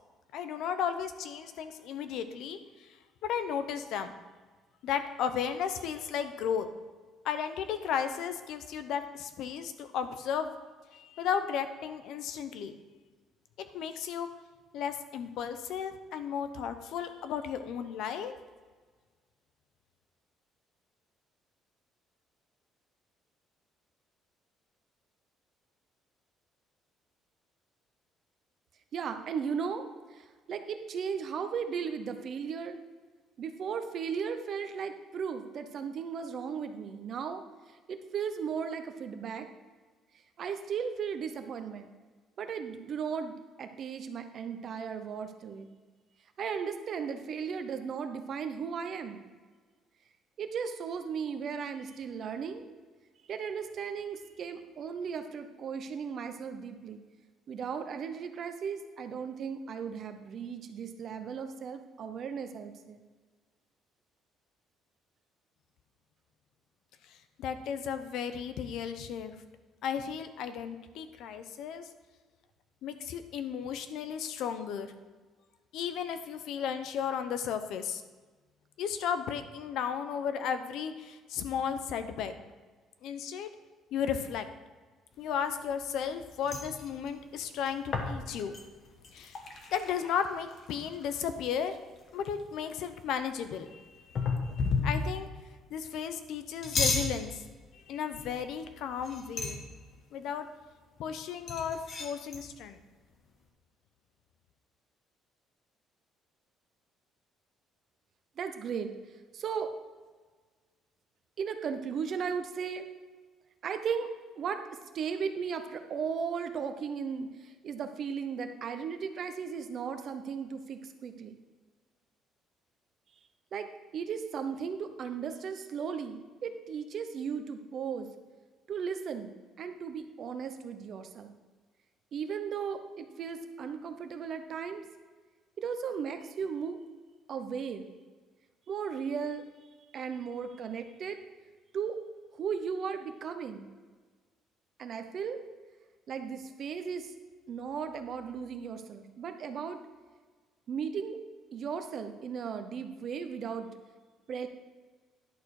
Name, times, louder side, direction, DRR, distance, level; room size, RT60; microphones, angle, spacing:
voice 1, 0.3-2.6 3.2-4.1 4.8-6.7 7.2-10.5 10.9-12.8 13.6-14.3 14.7-18.3 67.4-69.3 69.8-71.9 72.8-74.9 75.7-78.0 78.8-82.3 83.0-83.5 83.9-84.5 85.2-88.6 89.1-89.4 89.7-91.8 92.1-95.3 95.7-97.4 97.7-99.6 100.1-100.5 101.0-102.8, left 7 dB, 60° left, 10 dB, 0.7 m, -34 dB
voice 2, 28.9-29.9 30.1-32.8 33.4-37.4 37.9-39.5 40.4-41.9 42.4-45.7 46.4-49.2 50.4-52.7 53.3-57.0 57.5-63.0 108.4-108.9 109.3-109.7 111.4-112.9 113.6-114.1 114.4-114.6 114.9-121.4 123.5-128.1 128.7-129.3 129.6-131.3 132.1-134.8 135.6-136.8 137.3-137.9 138.7-139.5 139.9-141.2 141.7-142.0 142.3-143.7 144.8-145.4 146.1-147.1 147.5-149.8 150.7-151.2 151.5-153.7 154.3-154.5, right 6 dB, 40° right, 8 dB, 0.7 m, -36 dB
sound 1, 85.3-86.1 86.4-91.3 91.6-91.7 92.0-92.7 94.2-95.3 96.4-97.2 98.1-98.4 98.9-99.8 101.5-102.5, left 4 dB, 35° left, 1.2 m, -33 dB
11.0 x 6.6 x 4.8 m, 1.4 s
cardioid pair, 180°, 0 cm